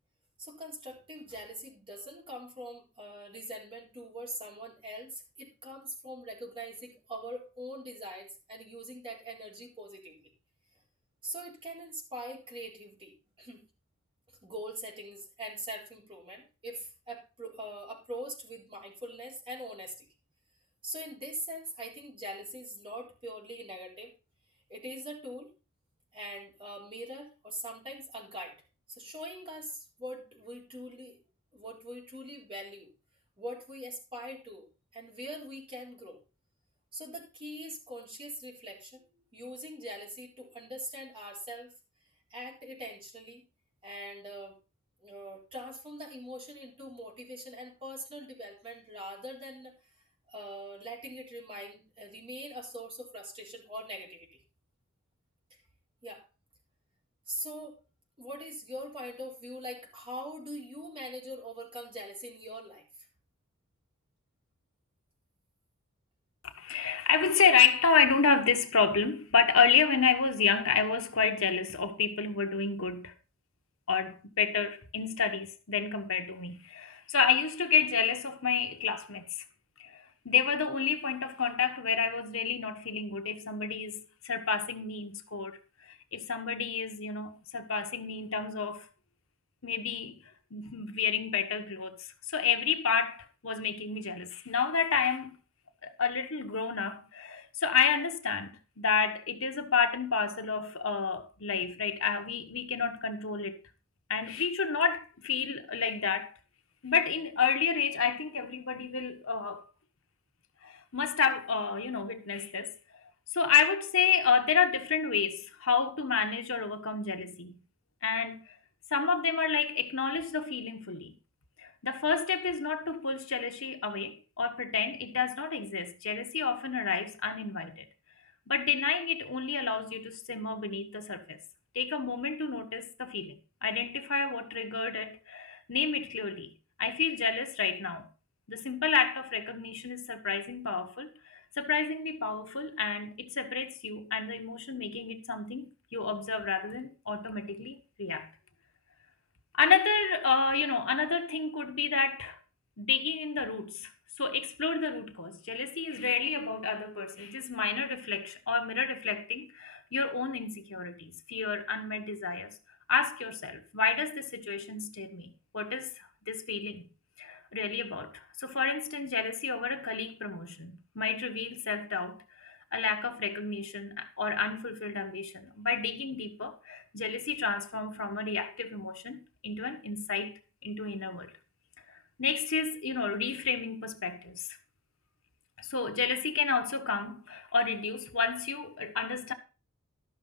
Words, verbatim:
So, constructive jealousy doesn't come from uh, resentment towards someone else, it comes from recognizing our own desires and using that energy positively. So, it can inspire creativity, goal settings, and self improvement if appro- uh, approached with mindfulness and honesty. So, in this sense, I think jealousy is not purely negative. It is a tool and a mirror or sometimes a guide. So, showing us what we truly, what we truly value, what we aspire to, and where we can grow. So, the key is conscious reflection, using jealousy to understand ourselves, act intentionally, and uh, uh, transform the emotion into motivation and personal development rather than uh, letting it remain, uh, remain a source of frustration or negativity. Yeah. So, what is your point of view? Like, how do you manage or overcome jealousy in your life? I would say right now I don't have this problem, but earlier when I was young, I was quite jealous of people who were doing good or better in studies than compared to me. So I used to get jealous of my classmates. They were the only point of contact where I was really not feeling good. If somebody is surpassing me in score, if somebody is, you know, surpassing me in terms of maybe wearing better clothes. So every part was making me jealous. Now that I am a little grown up, so I understand that it is a part and parcel of uh, life, right? Uh, we we cannot control it, and we should not feel like that. But in earlier age, I think everybody will uh, must have uh, you know witnessed this. So I would say uh, there are different ways how to manage or overcome jealousy, and some of them are like acknowledge the feeling fully. The first step is not to push jealousy away or pretend it does not exist. Jealousy often arrives uninvited, but denying it only allows you to simmer beneath the surface. Take a moment to notice the feeling, identify what triggered it, name it clearly. I feel jealous right now. The simple act of recognition is surprising powerful, surprisingly powerful, and it separates you and the emotion, making it something you observe rather than automatically react. Another, uh, you know, another thing could be that digging in the roots. So explore the root cause. Jealousy is rarely about other person. It is minor reflection or mirror reflecting your own insecurities, fear, unmet desires. Ask yourself, why does this situation stir me? What is this feeling really about? So, for instance, jealousy over a colleague promotion might reveal self doubt, a lack of recognition, or unfulfilled ambition. By digging deeper, jealousy transforms from a reactive emotion into an insight into inner world. Next is, you know, reframing perspectives. So, jealousy can also come or reduce once you understand.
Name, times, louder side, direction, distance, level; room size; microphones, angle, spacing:
voice 1, 0.4-10.3 11.2-13.6 14.4-20.1 20.8-24.1 24.7-25.5 26.1-28.6 28.9-31.2 31.5-32.9 33.4-34.7 34.9-36.2 36.9-39.1 39.3-41.7 42.3-43.4 43.8-44.6 45.0-49.7 50.3-54.4 55.5-55.6 56.0-56.2 57.3-57.8 58.2-63.1, equal, 25° right, 4.1 m, -43 dB
voice 2, 66.4-73.1 73.9-79.4 79.8-88.9 89.6-90.2 90.5-95.4 95.8-103.6 104.1-106.3 106.8-109.6 110.6-112.8 113.3-117.6 118.0-118.6 118.9-121.2 121.6-127.9 128.5-131.4 131.7-136.5 136.8-138.1 138.5-148.3 149.5-152.4 152.8-153.9 154.2-162.5 162.9-166.9 167.2-181.3 181.9-184.5 185.6-189.3, left 6 dB, 70° left, 1.3 m, -30 dB
13.0 x 6.5 x 5.6 m
head